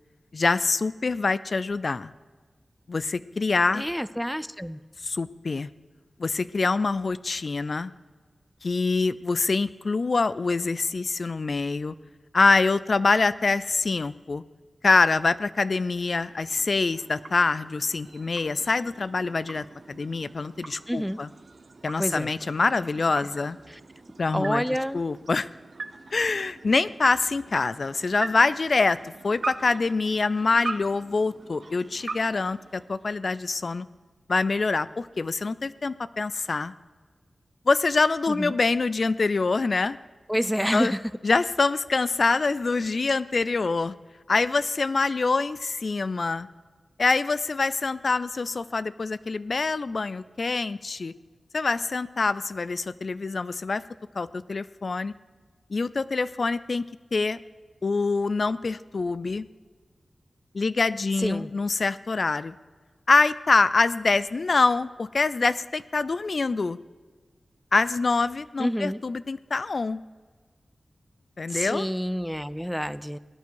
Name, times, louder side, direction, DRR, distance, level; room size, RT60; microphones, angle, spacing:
voice 1, 0.3-2.1 2.9-3.9 5.0-5.7 6.2-7.9 8.6-11.9 12.3-14.4 14.8-21.3 21.8-23.6 24.2-24.6 24.9-25.5 26.1-29.0 29.2-33.9 34.3-36.7 37.7-40.0 40.7-40.9 41.2-43.9 44.3-46.5 47.0-51.1 51.5-53.8 54.2-55.1 55.7-57.4 57.8-59.5 60.5-62.5 63.1-66.8 67.7-70.0 71.4-71.9, left 3 dB, 65° left, 16 dB, 0.4 m, -25 dB
voice 2, 3.7-4.8 20.9-21.2 22.0-22.3 23.7-23.8 24.3-25.0 38.3-38.5 40.3-41.1 61.2-61.5 68.6-69.0 71.5-73.2, equal, ahead, 16 dB, 0.5 m, -28 dB
sound 1, 15.6-33.4, right 3 dB, 65° right, 0.8 m, -42 dB
18.5 x 9.3 x 4.7 m, 1.4 s
cardioid pair, 40°, 0 cm